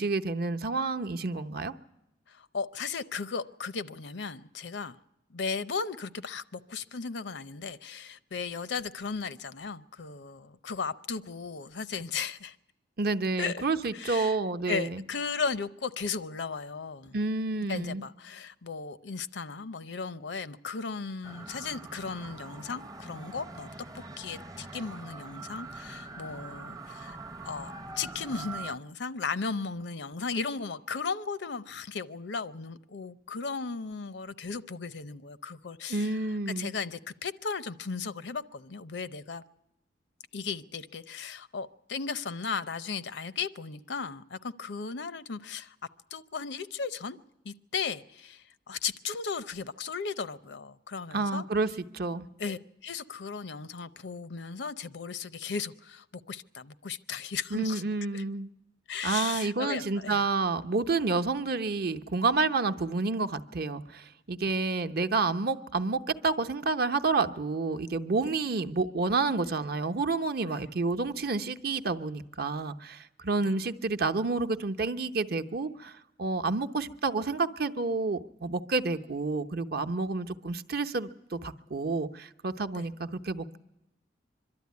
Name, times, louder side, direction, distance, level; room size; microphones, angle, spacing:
voice 1, 0.0-1.7 13.0-15.0 17.1-18.0 35.9-36.7 51.1-52.3 57.5-58.5 59.0-83.6, right 3 dB, 60° right, 0.8 m, -29 dB
voice 2, 2.3-5.0 5.3-12.6 13.4-13.7 13.9-14.4 14.7-17.2 17.7-23.7 23.9-27.2 27.4-36.1 36.5-39.4 40.3-45.8 46.1-47.2 47.4-51.4 52.4-57.8 58.1-58.2 58.9-60.2 64.5-64.6 70.4-70.6 82.7-82.8, left 5 dB, 75° left, 0.6 m, -36 dB
sound 1, 21.2-28.8, right 3 dB, 20° right, 0.6 m, -43 dB
23.0 x 12.5 x 9.4 m
head